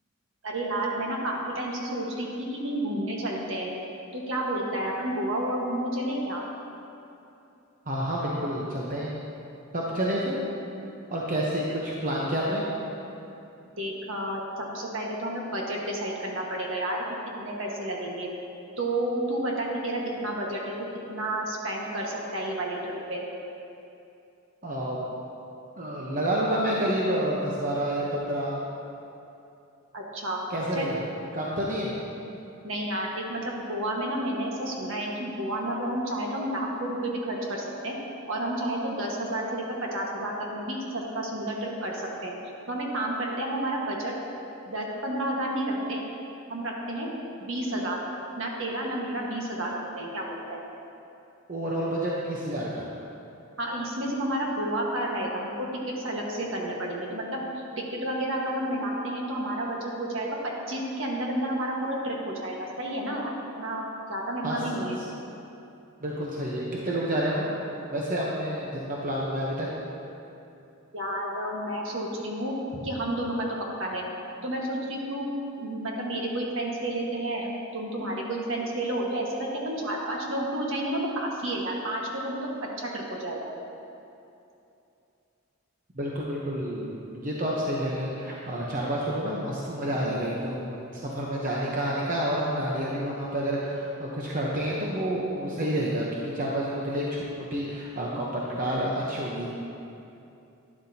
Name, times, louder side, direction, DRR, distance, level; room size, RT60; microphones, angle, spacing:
voice 1, 0.4-3.7 4.1-6.4 13.8-17.0 17.4-18.3 18.8-20.7 21.1-23.2 29.9-30.4 30.7-30.9 32.6-37.9 38.3-42.3 42.7-44.1 44.7-46.0 46.5-47.1 47.4-48.0 48.4-50.6 53.6-65.0 70.9-72.5 72.8-73.4 73.8-74.0 74.4-75.3 75.6-77.5 77.7-82.5 82.8-83.5, right 1 dB, 65° right, -2 dB, 1.5 m, -31 dB
voice 2, 7.9-9.1 9.7-10.4 11.1-12.7 24.6-25.0 25.8-28.6 30.5-31.0 31.3-31.9 51.5-52.9 64.4-65.1 66.0-67.5 67.9-69.7 85.9-99.5, right 1 dB, 40° right, -4 dB, 0.9 m, -29 dB
12.0 x 11.0 x 2.8 m, 2.8 s
head